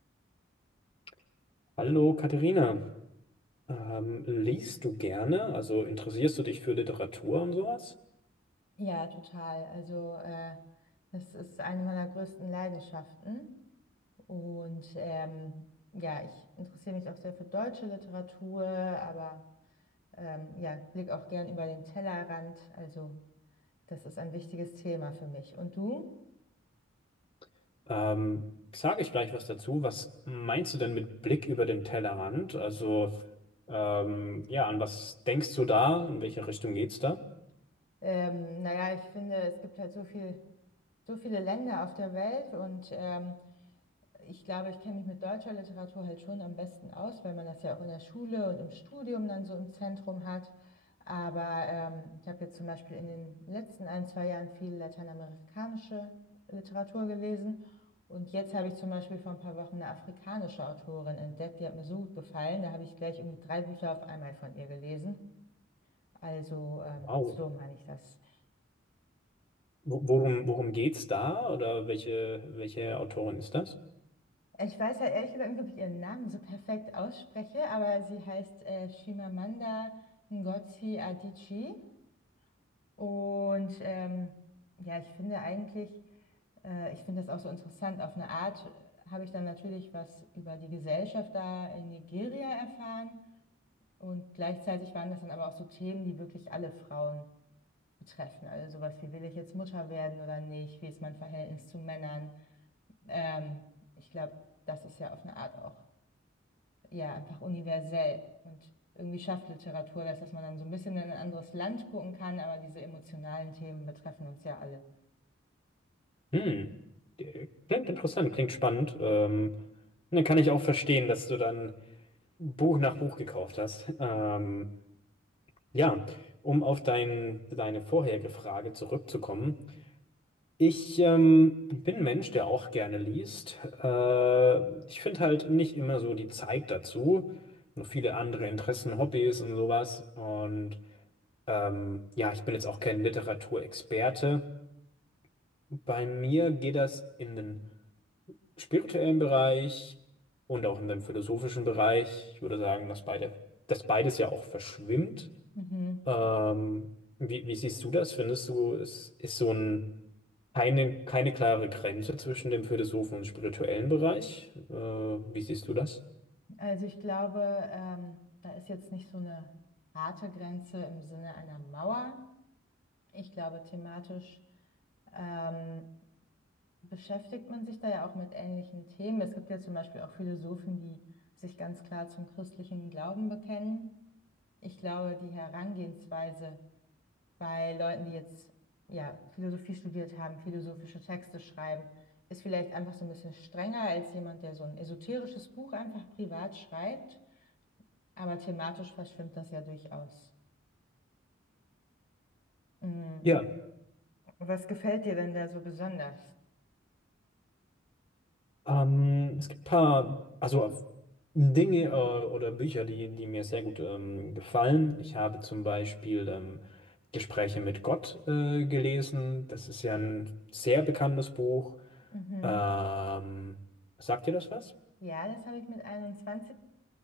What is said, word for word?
Hallo Katharina, ähm, liest du gerne? Also interessierst du dich für Literatur und sowas? Ja, total. Also äh, das ist eine meiner größten Leidenschaften. Und ähm, ja, ich interessiere mich auch sehr für deutsche Literatur, aber ähm, ja, blicke auch gern über den Tellerrand. Also das ist ein wichtiges Thema für mich. Und du? Ähm, sage ich gleich was dazu. Was meinst du denn mit Blick über den Tellerrand? Also ähm, ja, an was denkst du da? In welche Richtung geht's da? Ähm, naja, ich finde, es gibt halt so viel, so viele Länder auf der Welt und ähm, ich glaube, ich kenne mich mit deutscher Literatur halt schon am besten aus, weil man das ja auch in der Schule und im Studium dann so im Zentrum hat. Aber ähm, ich habe jetzt zum Beispiel in den letzten ein, zwei Jahren viel lateinamerikanische Literatur gelesen. Und jetzt habe ich zum Beispiel vor ein paar Wochen eine afrikanische Autorin entdeckt, die hat mir so gut gefallen. Da habe ich gleich irgendwie drei Bücher auf einmal von ihr gelesen. Also ähm, Wow. so meine ich das. Wo- Worum, worum geht's da? Oder welche, welche Autorin ist das? Ich weiß ja ehrlich gesagt nicht, ob ich ihren Namen so perfekt ausspreche, aber sie heißt äh, Chimamanda Ngozi Adichie. Und ähm, ja, ich finde eigentlich, äh, ich finde das auch so interessant. Auf eine Art habe ich dann natürlich was über die Gesellschaft da in Nigeria erfahren. Und gleichzeitig waren das dann aber auch so Themen, die wirklich alle Frauen betreffen. Also sowas wie, will ich jetzt Mutter werden oder nicht? Wie ist mein Verhältnis zu Männern? Ähm, ich glaube, das ist ja auf eine Art auch ja, einfach universell. Und irgendwie schafft Literatur das, dass man dann so ein bisschen in ein anderes Land gucken kann, aber diese emotionalen Themen betreffen uns ja alle. Hm, klingt interessant, klingt spannend. Ähm, dann kann ich auch verstehen, dass du dann Buch nach Buch gekauft hast. Ähm, ja, um auf dein, deine vorherige Frage zurückzukommen. Ich ähm, bin ein Mensch, der auch gerne liest. Äh, ich finde halt nicht immer so die Zeit dazu. Noch viele andere Interessen, Hobbys und sowas. Und ähm, ja, ich bin jetzt auch kein Literaturexperte. Bei mir geht das in den spirituellen Bereich und auch in den philosophischen Bereich. Ich würde sagen, dass beide, dass beides ja auch verschwimmt. Ähm, wie, wie siehst du das? Findest du, es ist so ein, keine, keine klare Grenze zwischen dem Philosophen und spirituellen Bereich? Äh, wie siehst du das? Also ich glaube, ähm, da ist jetzt nicht so eine harte Grenze im Sinne einer Mauer. Ich glaube, thematisch ähm, beschäftigt man sich da ja auch mit ähnlichen Themen. Es gibt ja zum Beispiel auch Philosophen, die sich ganz klar zum christlichen Glauben bekennen. Ich glaube, die Herangehensweise bei Leuten, die jetzt ja, Philosophie studiert haben, philosophische Texte schreiben, ist vielleicht einfach so ein bisschen strenger als jemand, der so ein esoterisches Buch einfach privat schreibt. Aber thematisch verschwimmt das ja durchaus. Mhm. Ja, Was gefällt dir denn da so besonders? ähm, es gibt ein paar, also Dinge äh, oder Bücher, die, die mir sehr gut ähm, gefallen. Ich habe zum Beispiel ähm, Gespräche mit Gott äh, gelesen. Das ist ja ein sehr bekanntes Buch. Mhm. Ähm, sagt dir das was? Ja, das habe ich mit einundzwanzig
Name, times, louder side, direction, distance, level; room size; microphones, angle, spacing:
voice 1, 1.8-2.8 3.7-7.9 27.9-28.4 28.7-33.1 33.7-37.2 67.1-67.3 69.9-73.7 116.3-116.7 117.2-119.5 120.1-121.7 122.4-124.7 125.7-129.6 130.6-137.2 137.8-140.7 141.5-144.4 145.7-147.6 148.6-149.9 150.5-153.3 153.7-155.3 156.1-156.9 157.2-159.8 160.5-166.0 203.2-203.5 208.7-210.7 211.3-216.6 217.1-221.7 222.4-223.6 224.0-224.7, left 1 dB, 30° left, 1.8 m, -30 dB
voice 2, 8.8-10.6 11.1-13.6 14.3-15.7 15.9-19.5 20.2-23.2 23.9-26.2 38.0-40.4 41.1-43.4 44.2-50.8 51.1-56.2 56.5-57.6 58.1-65.3 66.2-68.0 74.6-80.0 80.3-81.9 83.0-84.4 84.8-86.0 86.6-93.3 94.0-97.3 98.0-102.4 103.0-103.6 104.0-104.4 104.7-105.8 106.9-108.6 109.0-114.9 155.5-156.1 166.5-169.5 169.9-172.3 173.1-174.4 175.1-175.9 176.8-181.0 181.4-184.0 184.6-186.6 187.4-188.3 188.9-191.9 192.3-197.2 198.2-200.1 202.8-203.4 204.4-206.3 222.1-222.7 225.0-226.5, left 2 dB, 45° left, 2.3 m, -38 dB
26.5 x 23.0 x 8.3 m
head